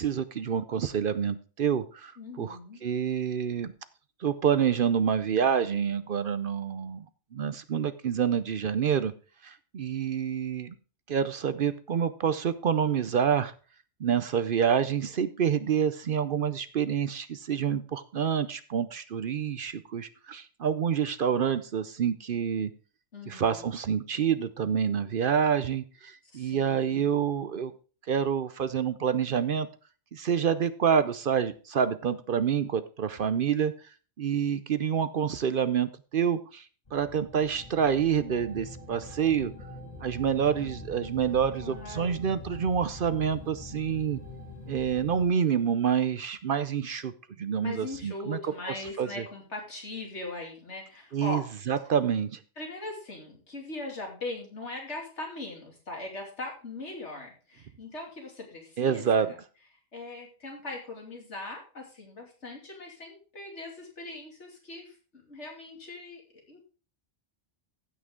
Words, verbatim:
Preciso aqui de um aconselhamento teu, Uhum. porque estou planejando uma viagem agora no na segunda quinzena de janeiro e quero saber como eu posso economizar nessa viagem sem perder, assim, algumas experiências que sejam importantes, pontos turísticos, alguns restaurantes, assim, que que façam Uhum. sentido também na viagem. E aí Sim. eu eu quero fazer um planejamento que seja adequado, sabe sabe, tanto para mim quanto para a família, e queria um aconselhamento teu para tentar extrair de desse passeio as melhores as melhores opções dentro de um orçamento, assim, eh, não mínimo, mas mais enxuto, digamos Mais assim. Como é que enxuto, eu posso mais, né, fazer? compatível aí, né. Ó, Exatamente. primeiro assim, que viajar bem não é gastar menos, tá, é gastar melhor. Então o que você precisa Exato. é tentar economizar, assim, bastante, mas sem perder as experiências que f realmente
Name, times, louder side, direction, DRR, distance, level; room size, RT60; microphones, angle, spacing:
voice 1, 0.0-2.1 2.4-3.7 4.2-7.0 7.3-9.1 9.4-10.7 11.1-13.5 14.0-22.7 23.3-27.7 28.1-29.7 30.1-33.7 34.2-36.6 36.9-39.5 40.0-44.2 44.7-49.2 51.1-52.4 58.8-59.3, right 7 dB, 55° right, 13 dB, 0.7 m, -27 dB
voice 2, 2.2-2.8 23.1-23.7 26.3-27.1 41.6-42.2 47.5-51.4 52.6-59.4 59.9-66.2 66.5-66.7, left 2 dB, 75° left, 0 dB, 3.3 m, -40 dB
sound 1, 36.9-45.3, left 1 dB, 35° left, 2.1 m, -44 dB
15.0 x 6.2 x 3.6 m, 0.36 s
omnidirectional pair, 1.2 m